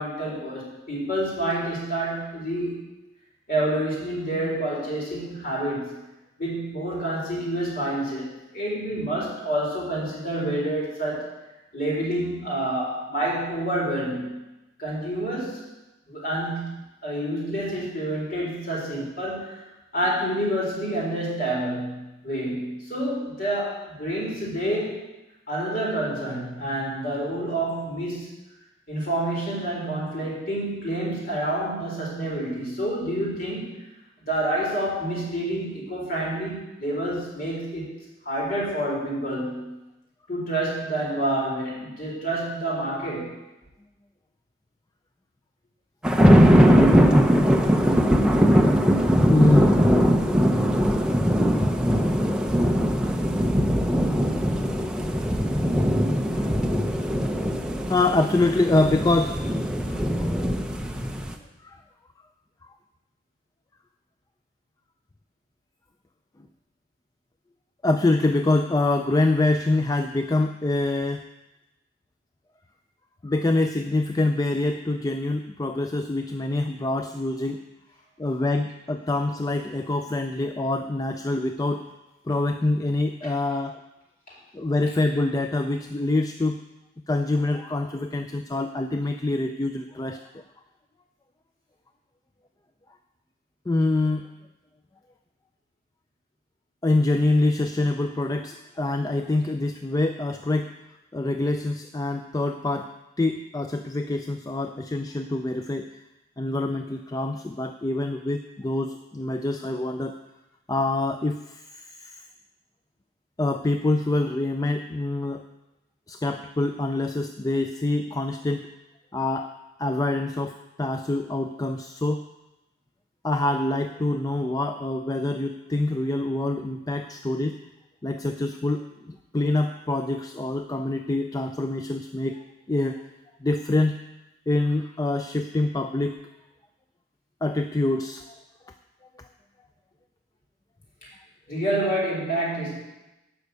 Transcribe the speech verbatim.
mental cost. People might start re-evaluating their purchasing habits with more conscious mindset. Yet we must also consider whether such labeling uh, might overwhelm consumers and uh, useless is prevented such simple and universally understandable way. So the brings they another concern and the role of misinformation and conflicting claims around the sustainability. So do you think the rise of misleading eco-friendly labels makes it harder for people to trust the environment, to trust the market? Uh, absolutely, uh, because absolutely because uh, greenwashing has become a become a significant barrier to genuine progresses, which many brands using uh, vague uh, terms like eco-friendly or natural without providing any uh, verifiable data, which leads to consumer confidence or ultimately reduced trust. Mm, in genuinely sustainable products, and I think this way uh, strict uh, regulations and third party uh, certifications are essential to verify environmental crimes. But even with those measures, I wonder uh, if uh, people will remain mm, skeptical unless they see constant uh, evidence of passive outcomes. So I had like to know what, uh, whether you think real world impact stories like successful cleanup projects or community transformations make a difference in uh, shifting public attitudes. Real world impact is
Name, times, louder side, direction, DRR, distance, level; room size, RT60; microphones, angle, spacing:
voice 1, 0.0-2.8 3.5-6.0 6.4-11.3 11.7-14.3 14.8-15.7 16.1-19.6 19.9-25.0 25.5-28.3 28.9-33.8 34.3-37.9 38.2-39.7 40.3-43.4 84.3-84.4 141.0-141.1 141.5-142.8, right 1 dB, 40° left, -4 dB, 4.3 m, -28 dB
sound 1, 46.0-61.3, equal, 5° right, 0.7 m, -20 dB
voice 2, 48.8-50.1 54.7-54.8 56.3-56.5 57.1-57.3 57.9-59.4 59.9-60.3 61.6-61.8 62.6-62.7 67.8-71.3 73.2-77.6 78.2-81.9 82.3-83.8 84.5-86.6 87.1-90.4 93.7-94.3 96.8-100.7 101.1-106.0 106.4-110.2 110.7-112.2 113.4-115.4 116.1-118.7 119.1-119.5 119.8-122.2 123.2-127.6 128.0-133.0 133.4-134.0 134.5-136.2 137.4-138.3, left 2 dB, 15° left, 7 dB, 0.3 m, -25 dB
11.5 x 5.7 x 8.2 m, 0.98 s
head